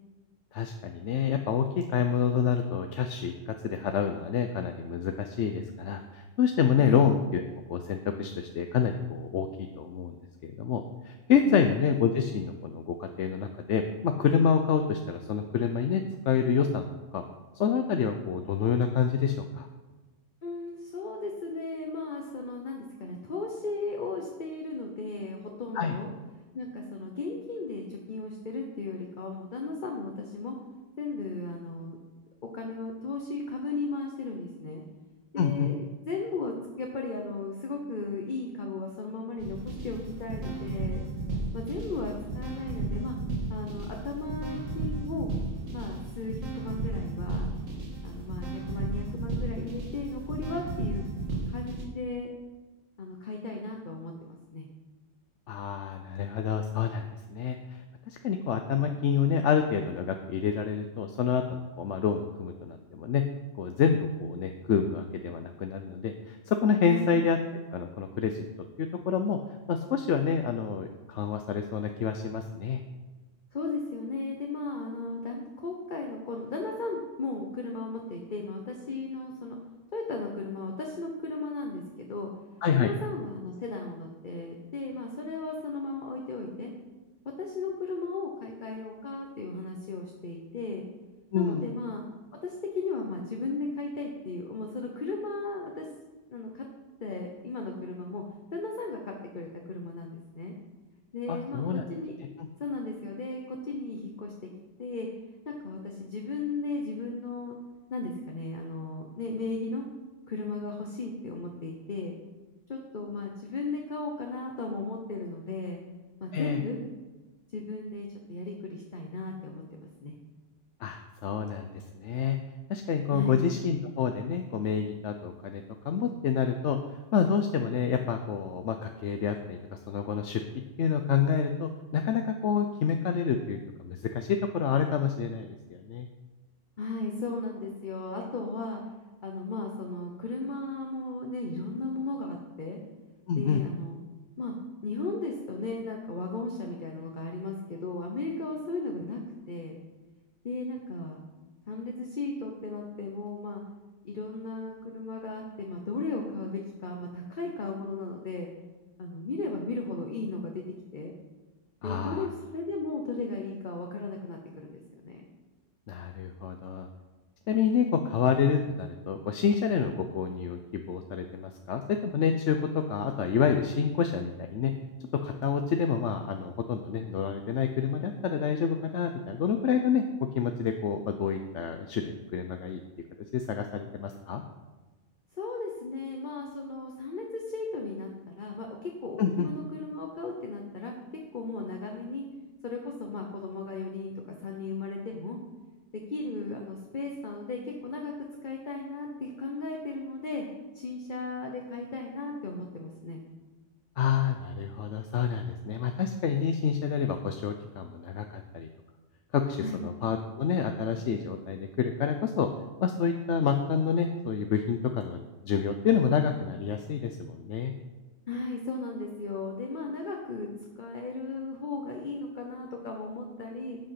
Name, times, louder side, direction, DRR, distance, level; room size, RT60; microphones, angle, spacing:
voice 1, 0.5-7.4 7.7-10.2 10.4-16.9 17.1-17.2 17.6-19.7 25.7-26.0 35.4-35.7 55.5-63.2 63.6-67.4 67.7-68.4 68.8-69.4 69.7-72.8 82.6-82.9 91.3-91.7 101.3-101.8 116.3-116.6 120.8-122.4 122.7-126.8 127.1-129.6 129.9-130.4 130.8-136.1 143.3-143.6 161.8-162.3 165.9-166.9 167.5-174.7 175.2-180.0 180.3-182.8 183.3-184.4 189.2-189.5 204.0-208.7 209.3-212.5 212.8-217.7, left 7 dB, 70° left, 6 dB, 1.0 m, -28 dB
voice 2, 20.4-26.1 26.5-30.5 31.0-32.0 32.5-34.8 35.3-35.7 36.1-41.0 41.5-43.2 43.5-45.3 45.7-47.6 48.0-51.0 51.5-52.3 53.0-54.7 66.9-67.1 73.5-79.6 79.9-82.3 82.7-86.7 87.4-90.8 91.4-92.0 92.4-95.9 96.3-96.6 97.0-98.2 98.5-100.5 101.1-102.1 102.6-104.3 104.8-105.1 105.5-107.5 107.9-109.8 110.3-112.1 112.7-115.8 116.2-116.8 117.5-120.2 123.1-123.4 136.8-138.8 139.2-142.8 143.3-144.0 144.4-144.5 144.8-149.2 149.5-149.8 150.4-151.2 151.7-153.6 154.0-158.5 159.0-160.6 160.9-161.1 161.8-165.2 185.3-190.9 191.3-192.2 192.6-195.4 195.9-198.1 198.4-200.5 200.7-203.2 209.6-209.8 218.3-220.5 220.8-223.8, left 3 dB, 40° left, 1 dB, 1.1 m, -35 dB
sound 1, 39.4-51.8, right 3 dB, 90° right, 2.1 m, -34 dB
11.5 x 7.7 x 5.8 m, 1.2 s
omnidirectional pair, 1.3 m